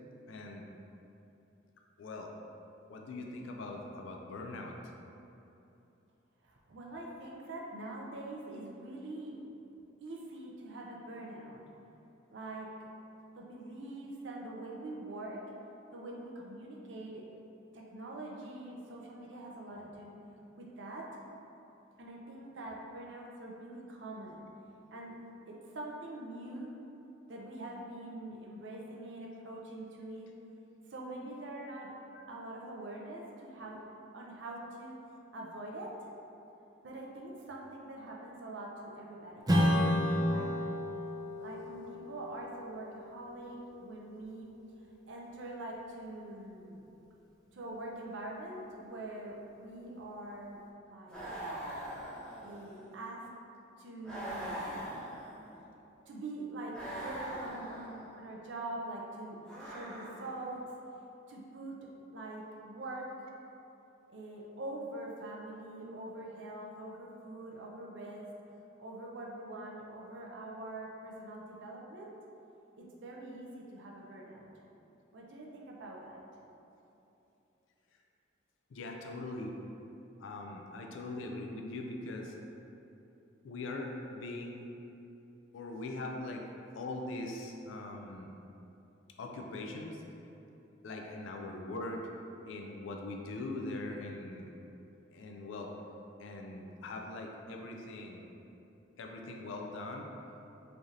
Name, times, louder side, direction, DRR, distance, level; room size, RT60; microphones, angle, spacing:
voice 1, 0.3-0.7 2.0-2.3 2.9-4.8 32.1-32.2 78.7-79.6 80.2-82.4 83.4-84.6 85.5-86.5 86.7-88.3 89.2-90.0 90.8-92.0 92.4-94.5 95.1-95.7 96.2-98.3 99.0-100.1, left 2 dB, 80° left, 2 dB, 0.4 m, -41 dB
voice 2, 6.4-9.4 10.0-11.6 12.3-13.0 13.3-15.5 15.9-17.3 17.7-20.2 20.6-21.1 22.0-24.5 24.9-25.1 25.5-26.8 27.3-30.3 30.9-32.0 32.3-33.8 34.1-35.0 35.3-36.0 36.8-39.5 40.3-40.5 41.4-44.5 45.1-46.9 47.5-50.6 50.9-51.2 52.4-53.3 53.8-55.0 56.1-60.7 61.3-63.3 64.1-68.3 68.8-72.1 72.8-74.5 75.1-76.2, right 2 dB, 70° right, -1 dB, 0.5 m, -44 dB
Strum, 39.5-44.4, left 1 dB, 20° right, 0.5 m, -32 dB
sound 1, 51.1-52.9 54.0-55.6 56.7-58.1 59.4-60.5, right 1 dB, 5° left, 0.9 m, -42 dB
3.3 x 2.7 x 3.7 m, 2.9 s
head